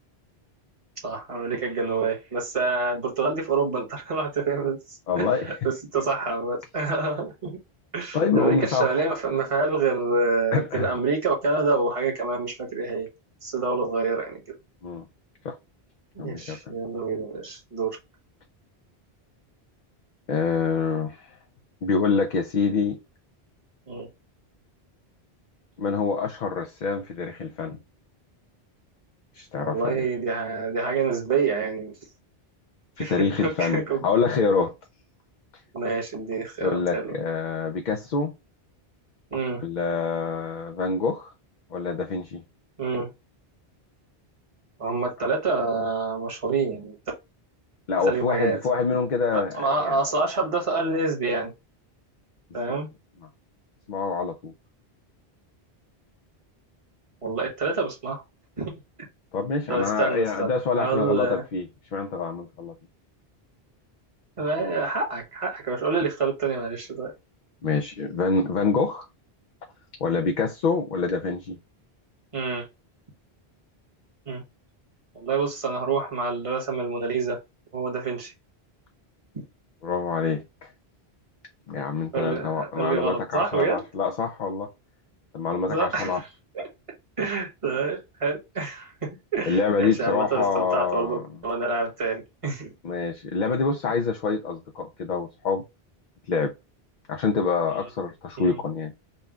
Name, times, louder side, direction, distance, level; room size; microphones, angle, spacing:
voice 1, 1.0-5.3 5.6-7.6 7.9-13.1 13.4-14.4 16.1-18.0 23.9-24.1 29.6-31.9 33.0-34.1 35.7-37.2 39.3-39.6 42.8-43.1 44.8-47.0 48.1-48.6 49.3-51.5 52.5-52.9 57.2-58.2 58.6-58.8 59.7-61.4 64.4-67.1 72.3-72.7 74.3-74.4 75.1-77.4 77.7-78.3 79.3-79.4 82.1-83.8 85.7-86.3 86.5-86.7 87.2-92.7 98.4-98.6, right 4 dB, 30° right, 1.3 m, -27 dB
voice 2, 5.1-5.5 8.1-9.0 10.5-10.9 14.8-15.0 15.4-15.6 16.2-16.8 20.3-21.3 21.8-23.0 25.8-27.8 29.3-30.0 33.0-34.7 36.6-38.3 39.6-41.3 41.7-42.4 47.9-49.5 49.8-50.0 53.9-54.5 59.3-62.7 67.6-69.1 70.0-71.6 79.8-80.7 81.7-84.7 85.3-86.2 89.5-91.2 92.8-95.6 96.3-96.5 97.1-98.9, left 5 dB, 55° left, 0.6 m, -26 dB
5.4 x 2.3 x 2.3 m
omnidirectional pair, 1.1 m